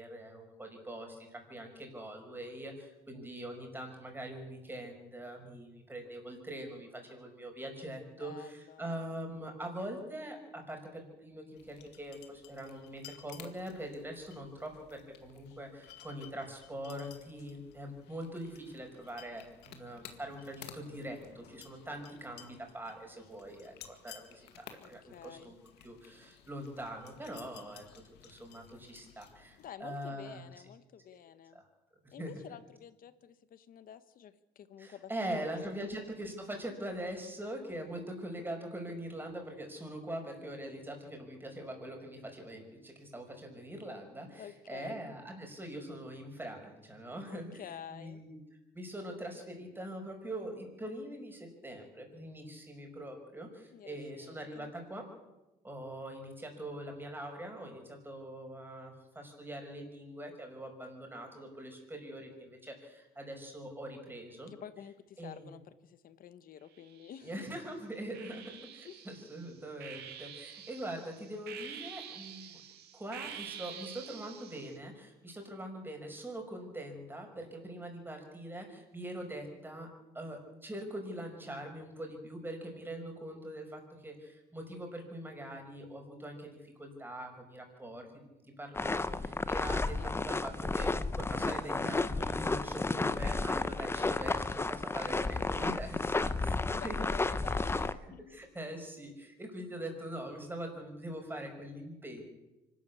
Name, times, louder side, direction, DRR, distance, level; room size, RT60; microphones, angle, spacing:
voice 1, 0.0-25.6 25.8-27.8 28.2-30.5 31.5-31.7 32.0-32.3 34.8-47.6 47.9-48.4 48.7-55.1 55.6-64.5 65.2-65.5 67.2-72.6 72.9-88.1 88.6-97.1 98.3-102.2, right 1 dB, 10° right, 2 dB, 5.6 m, -43 dB
voice 2, 8.2-8.9 24.8-25.6 29.6-31.6 32.1-35.9 44.4-45.0 47.3-48.2 53.7-54.7 64.5-67.5 68.8-69.1 90.0-90.1 96.7-98.4, left 9 dB, 55° left, 12 dB, 1.4 m, -50 dB
sound 1, 11.6-29.7, left 10 dB, 85° left, 2.1 m, -55 dB
sound 2, 66.8-67.5 68.1-74.8, right 9 dB, 75° right, 2.3 m, -48 dB
sound 3, 88.7-97.9, left 3 dB, 15° left, 0.8 m, -32 dB
25.0 x 12.5 x 8.4 m, 1.0 s
cardioid pair, 110°, 17 cm